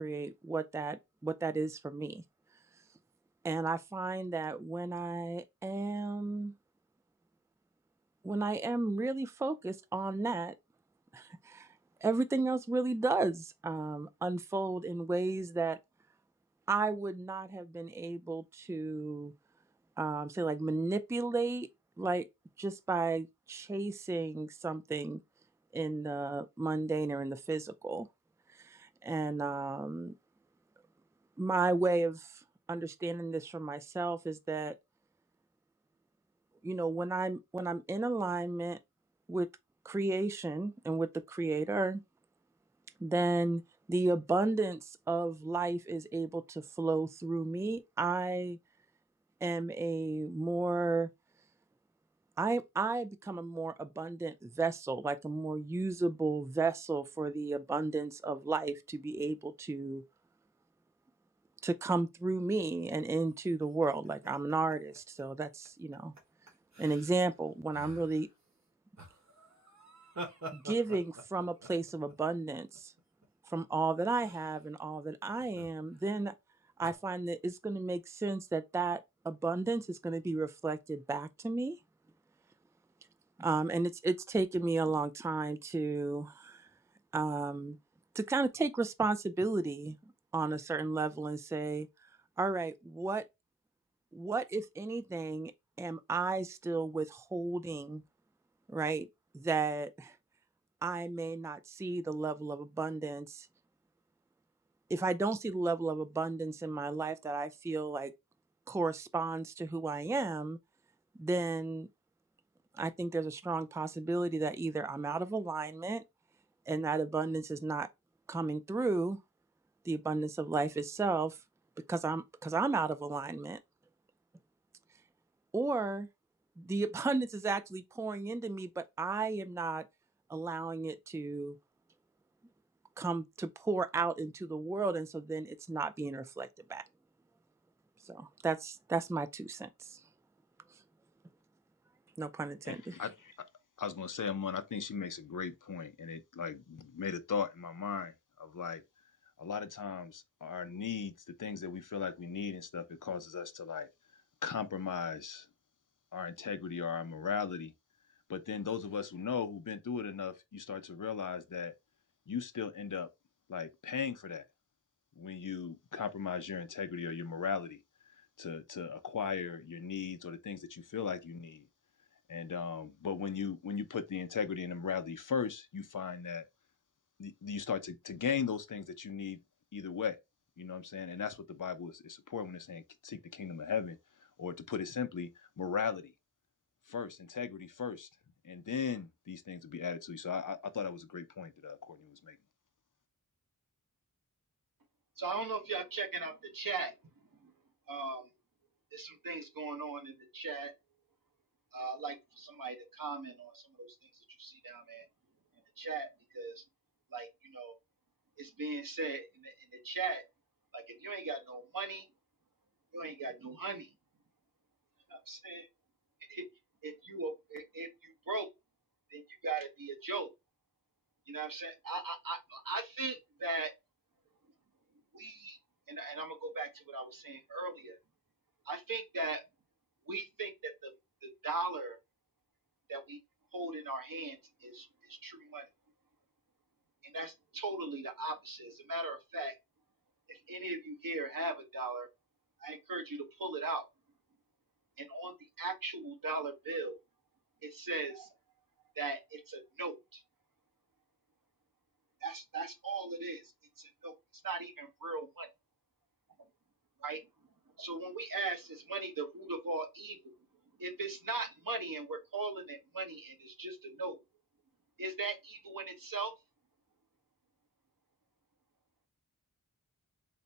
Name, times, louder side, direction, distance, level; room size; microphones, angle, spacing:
voice 1, 0.0-2.2 3.4-6.5 8.2-10.5 11.1-11.7 12.0-15.8 16.7-19.3 20.0-21.7 22.0-22.2 22.6-25.2 25.7-28.1 28.5-30.1 31.4-32.4 32.7-34.7 36.6-38.8 39.3-39.5 39.8-42.0 43.0-43.6 43.9-48.6 49.4-51.1 52.4-60.0 61.6-66.1 66.8-68.3 70.5-72.9 73.5-76.3 76.8-81.8 83.4-86.7 87.1-87.8 88.1-90.0 90.3-91.9 92.4-93.2 94.1-95.5 95.8-98.0 98.7-99.1 99.3-100.2 100.8-103.5 104.9-108.1 108.7-110.6 111.2-111.9 112.7-116.0 116.7-117.9 118.3-119.2 119.8-121.4 121.9-123.6 125.5-126.1 126.6-129.9 130.3-131.6 133.0-136.8 138.1-140.0 142.2-143.0, right 3 dB, 10° right, 0.3 m, -33 dB
sound 1, 63.0-65.7 65.9-66.2 66.5-67.4 67.7-68.3 69.0-73.2 74.2-74.6 75.4-76.2 76.8-77.0, right 1 dB, 50° right, 1.2 m, -48 dB
voice 2, 142.6-143.5 143.8-148.8 149.4-153.9 154.4-155.5 156.1-157.7 158.3-161.7 162.3-163.1 163.5-164.4 165.2-167.8 168.4-171.7 172.3-176.5 177.2-179.4 179.7-180.2 180.6-184.0 184.4-185.3 185.6-186.1 186.9-188.1 188.4-192.4, left 6 dB, 65° left, 0.6 m, -37 dB
voice 3, 195.2-196.9 197.9-198.2 198.9-200.7 201.7-203.9 204.4-205.0 205.8-206.1 206.3-206.6 207.1-207.7 208.4-209.5 209.8-210.2 210.7-212.0 212.9-213.9 215.1-215.7 216.3-216.4 216.8-218.5 219.1-220.3 221.3-223.7 225.1-225.6 225.9-228.0 228.7-229.4 230.1-230.9 231.2-232.0 232.9-233.2 233.5-235.6 237.0-239.5 240.3-242.1 242.6-243.9 245.0-247.0 247.6-248.3 249.0-250.2 252.2-253.4 253.8-254.1 254.4-255.5 257.0-257.2 257.8-260.2 260.8-264.2 265.0-266.3, right 3 dB, 70° right, 1.1 m, -39 dB
4.0 x 2.1 x 4.0 m
wide cardioid pair, 50°, 34 cm